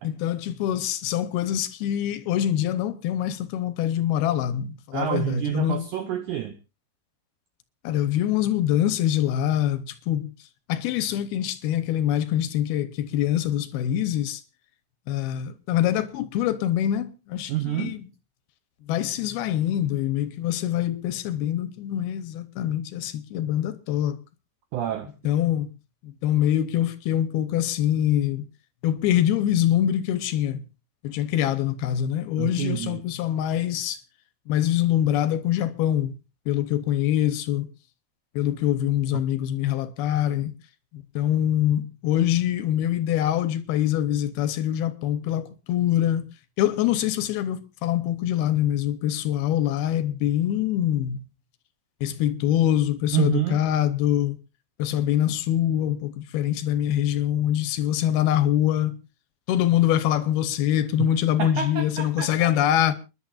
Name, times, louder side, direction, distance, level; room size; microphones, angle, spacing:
voice 1, 0.0-5.8 7.8-10.3 10.7-14.4 15.1-18.0 18.9-24.2 25.2-25.7 26.0-28.4 28.8-30.7 31.0-34.0 34.5-36.2 36.5-37.7 38.4-40.5 40.9-46.2 46.6-51.3 52.0-54.4 54.8-59.0 59.5-62.9, left 11 dB, 80° left, 2.7 m, -24 dB
voice 2, 4.9-6.6 17.5-18.0 24.7-25.1 32.4-33.0 53.1-53.6 61.0-61.1 61.4-62.5, right 12 dB, 80° right, 1.8 m, -28 dB
29.5 x 11.0 x 2.5 m
omnidirectional pair, 4.6 m